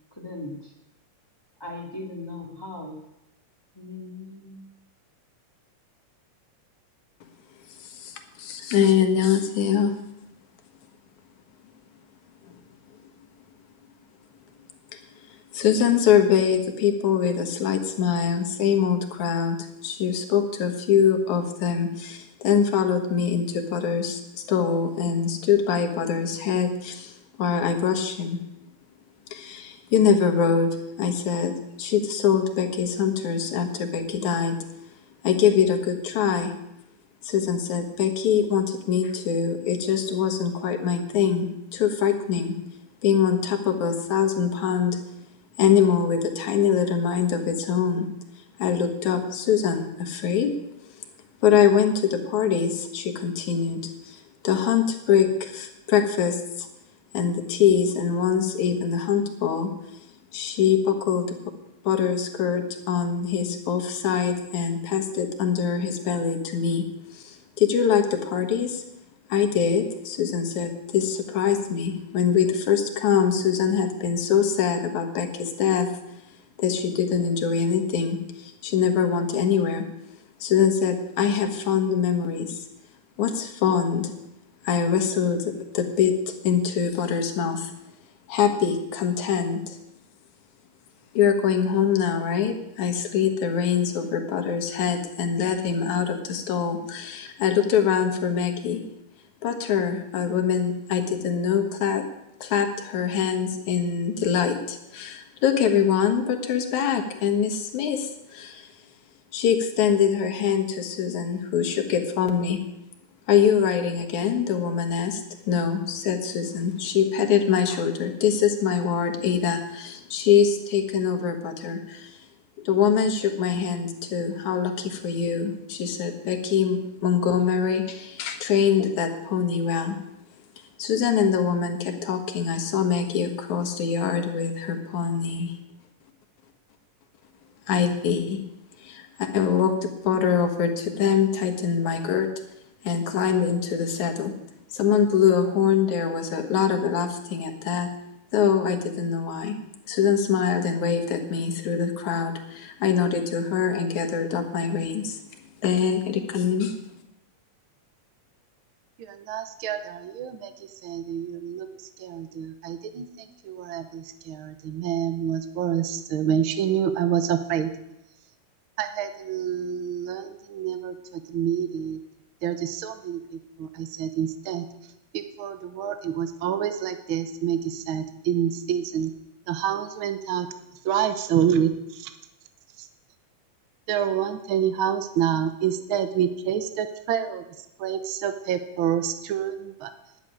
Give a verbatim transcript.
couldn't. I didn't know how. 네, 안녕하세요. Susan surveyed the people with a slight smile. Same old crowd. She spoke to a few of them, then followed me into Butter's stall and stood by Butter's head while I brushed him. You never rode, I said. She'd sold Becky's hunters after Becky died. I gave it a good try. Susan said, Becky wanted me to. It just wasn't quite my thing. Too frightening. Being on top of a thousand-pound animal with a tiny little mind of its own. I looked up. Susan, afraid? But I went to the parties, she continued. The hunt break, breakfasts and the teas and once even the hunt ball. She buckled Butter's skirt on his offside and passed it under his belly to me. Did you like the parties? I did, Susan said. This surprised me. When we'd first come, Susan had been so sad about Becky's death that she didn't enjoy anything. She never went anywhere. Susan said, I have fond memories. What's fond? I wrestled the bit into Butter's mouth. Happy, content. You're going home now, right? I slid the reins over Butter's head and led him out of the stall. I looked around for Maggie. Butter, a woman I didn't know, clapped, clapped her hands in delight. Look, everyone, Butter's back, and Miss Smith. She extended her hand to Susan, who shook it fondly. Are you riding again? The woman asked. No, said Susan. She patted my shoulder. This is my ward, Ada. She's taken over Butter. The woman shook my hand too. How lucky for you, she said. Becky Montgomery trained that pony well. Susan and the woman kept talking. I saw Maggie across the yard with her pony, Ivy. I walked Butter over to them, tightened my girth, and climbed into the saddle. Someone blew a horn. There was a lot of laughing at that, though I didn't know why. Susan smiled and waved at me through the crowd. I nodded to her and gathered up my reins. Then, 에리카님. You are not scared, are you? Maggie said. You look scared. I didn't think you were ever scared. Ma'am was worse when she knew I was afraid. I had learned never to admit it. There's so many people, I said instead. Before the war, it was always like this, Maggie said. In season, the hounds went out thrice only. There weren't any hounds now. Instead, we traced a trail of scraps of paper strewn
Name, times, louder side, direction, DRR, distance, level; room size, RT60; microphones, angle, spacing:
voice 1, 0.1-0.7 1.6-3.0 3.7-4.6, left 2 dB, 10° left, 0 dB, 1.2 m, -38 dB
voice 2, 7.8-9.9 15.5-19.6 19.8-27.1 27.4-28.4 29.3-30.7 31.0-31.5 31.8-34.6 35.2-36.5 37.2-42.6 43.0-45.0 45.6-48.1 48.6-50.5 51.4-54.2 54.4-56.7 57.1-59.7 60.3-61.3 61.8-66.8 67.1-68.8 69.3-75.9 76.6-79.8 80.4-82.6 83.2-84.1 84.6-87.7 88.3-89.8 91.1-98.8 99.4-102.0 102.4-108.7 109.3-112.6 113.3-122.1 122.7-130.0 130.8-135.5 137.7-138.4 138.8-142.3 142.8-144.3 144.7-147.9 148.3-149.6 149.9-155.2 155.6-156.7, left 7 dB, 75° left, 5 dB, 2.7 m, -23 dB
voice 3, 159.0-167.7 168.8-172.0 172.4-174.7 175.1-179.1 179.5-180.5 180.8-182.1 182.8-182.9 183.9-187.4 187.8-189.9, right 9 dB, 75° right, 9 dB, 1.2 m, -27 dB
10.5 x 7.4 x 9.5 m, 0.86 s
omnidirectional pair, 3.5 m